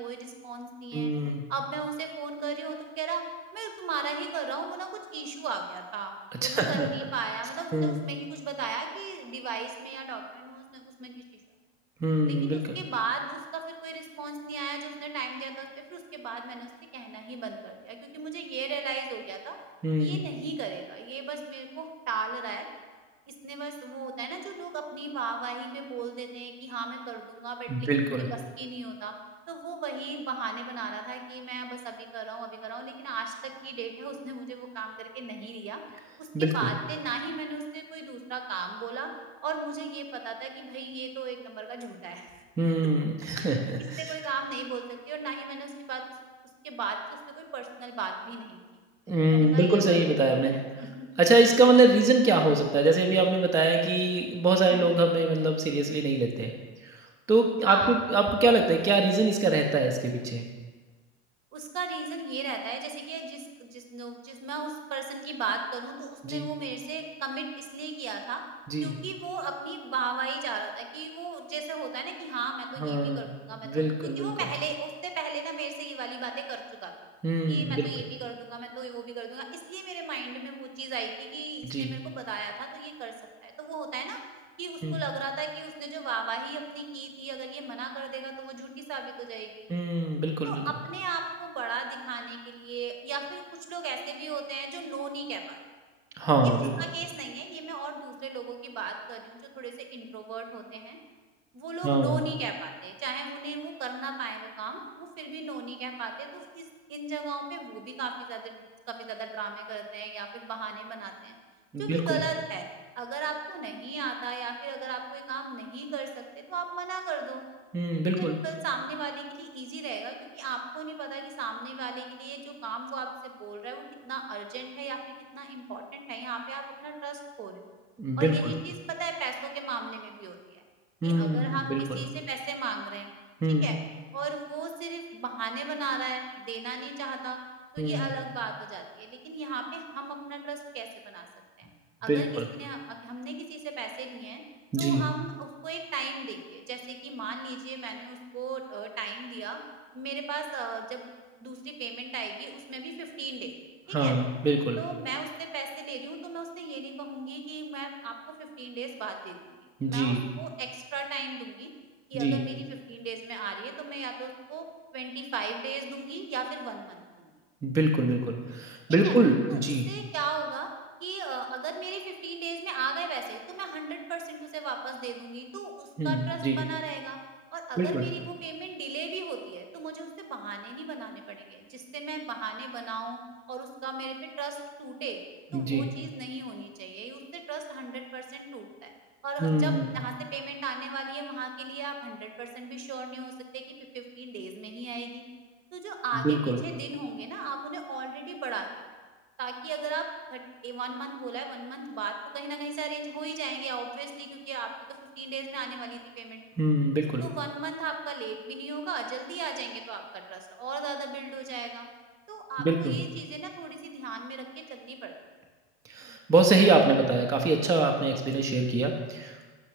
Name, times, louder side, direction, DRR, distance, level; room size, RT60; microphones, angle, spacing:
voice 1, 0.0-1.1 1.5-6.1 6.4-11.2 12.3-19.6 20.0-22.7 23.4-29.1 29.5-35.8 36.2-39.1 39.4-42.4 43.4-43.6 44.0-46.0 46.6-48.6 49.3-50.0 50.4-51.1 54.7-55.0 57.7-57.9 61.5-68.4 68.8-76.9 77.5-83.1 83.4-84.2 84.6-89.7 90.4-93.4 93.7-95.6 96.4-101.0 101.5-111.3 111.8-112.7 113.0-117.4 118.2-125.0 125.3-127.7 128.2-130.6 131.0-133.1 133.6-133.8 134.1-137.4 137.7-141.3 141.6-141.7 142.0-144.4 144.8-149.6 149.9-151.0 151.4-153.5 153.9-154.2 154.8-161.7 162.1-164.7 164.9-167.3 169.0-169.2 169.5-169.6 169.9-170.7 171.0-177.2 177.5-183.2 183.5-185.2 185.5-188.9 189.2-193.6 193.9-195.2 195.7-198.7 199.4-204.7 205.2-206.4 207.2-211.9 212.3-215.1, right 5 dB, 40° right, 6 dB, 0.8 m, -36 dB
voice 2, 0.9-1.4 6.4-6.9 7.7-8.0 12.0-12.8 19.8-20.2 27.7-28.3 36.3-36.7 42.6-44.1 49.1-50.6 51.2-56.5 56.8-60.5 66.2-66.5 68.7-69.0 72.8-73.2 73.6-74.3 77.2-77.9 81.6-81.9 84.8-85.0 89.7-90.6 96.2-96.7 101.8-102.2 111.7-112.2 117.7-118.4 128.0-128.5 131.0-132.0 133.4-133.7 137.8-138.1 142.1-142.5 144.7-145.0 153.9-154.8 159.8-160.3 162.1-162.4 167.6-169.9 176.0-176.6 177.8-178.0 185.5-185.9 189.4-189.9 196.1-196.6 206.6-207.3 212.6-213.0 215.9-219.5, right 2 dB, 10° right, 4 dB, 0.4 m, -24 dB
6.2 x 5.8 x 3.0 m, 1.4 s
figure-of-eight pair, 80°, 34 cm